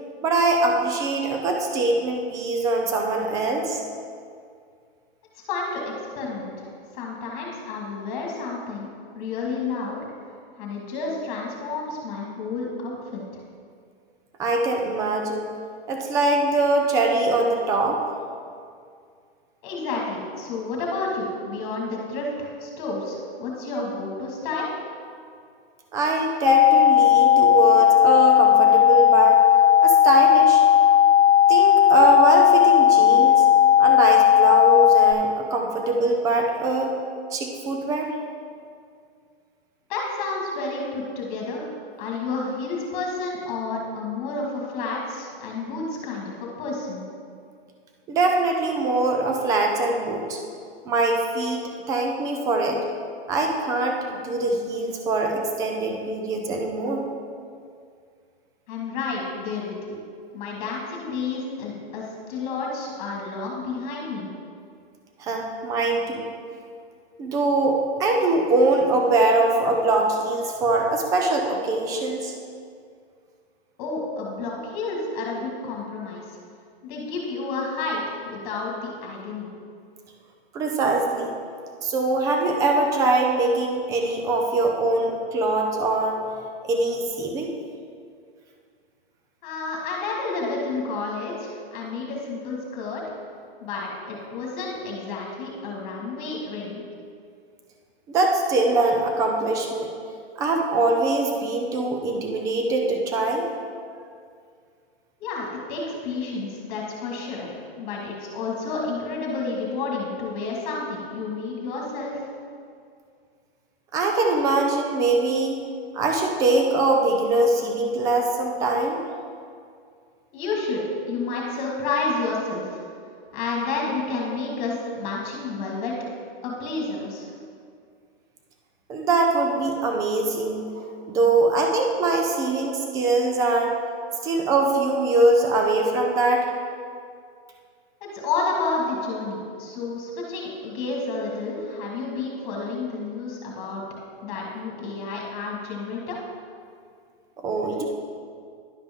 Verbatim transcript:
but I appreciate a good statement piece on someone else. It's fun to experiment. Sometimes I will wear something really loud and it just transforms my whole outfit. I can imagine. It's like the cherry on the top. Exactly. So, what about you? Beyond the thrift stores, what's your go to style? I tend to lean towards a comfortable but a stylish. Think a well-fitting jeans, a nice blouse, and a comfortable but a chic footwear. That sounds very put together. Are you a heels person or a more of a flats and boots kind of a person? Definitely more a flats and boots. My feet thank me for it. I can't do the heels for extended periods anymore. I'm right there with you. My dancing days in a stilots are long behind me. Huh, mine too. Though I do own a pair of uh, block heels for uh, special occasions. Oh, a block heels are a good compromise. They give you a height without the agony. Precisely. So, have you ever tried making any of your own clothes or any sewing? Uh, I dabbled a bit in college. I made a simple skirt, but it wasn't exactly a runway ready. That's still an accomplishment. I have always been too intimidated to try. Yeah, it takes patience, that's for sure. But it's also incredibly rewarding to wear something you made yourself. I can imagine maybe I should take a beginner sewing class sometime. You should. You might surprise yourself. And then you can make us matching velvet uh, blazers. That would be amazing. Though I think my sewing skills are still a few years away from that. It's all about the journey. So, switching gears a little, have you been following the news about that new A I art generator? Oh,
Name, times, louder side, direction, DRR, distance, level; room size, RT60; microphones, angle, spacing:
voice 1, 0.2-3.8 14.4-15.5 15.9-18.0 25.9-29.4 29.8-30.6 31.5-33.5 33.8-36.9 37.3-38.1 48.1-50.4 50.9-51.6 51.9-52.8 53.3-57.1 65.2-66.3 67.2-72.3 80.5-81.4 81.8-86.2 86.6-87.5 98.1-99.9 100.4-103.5 113.9-115.6 115.9-119.0 128.9-133.7 134.2-136.5 147.4-147.9, right 2 dB, 10° right, 2 dB, 0.4 m, -22 dB
voice 2, 5.5-5.8 6.1-6.7 6.9-8.9 9.1-10.0 10.6-13.2 19.6-24.7 39.9-41.7 42.0-47.0 58.7-60.0 60.3-64.3 73.8-76.4 76.8-79.5 89.4-93.0 93.6-96.8 105.2-112.2 120.3-122.8 123.3-126.0 126.4-127.3 138.1-143.8 144.2-146.2, left 3 dB, 35° left, -2 dB, 2.0 m, -30 dB
sound 1, 26.5-35.1, left 10 dB, 70° left, 0.5 m, -15 dB
11.0 x 5.1 x 3.7 m, 2.2 s
hypercardioid pair, 150°, 32 cm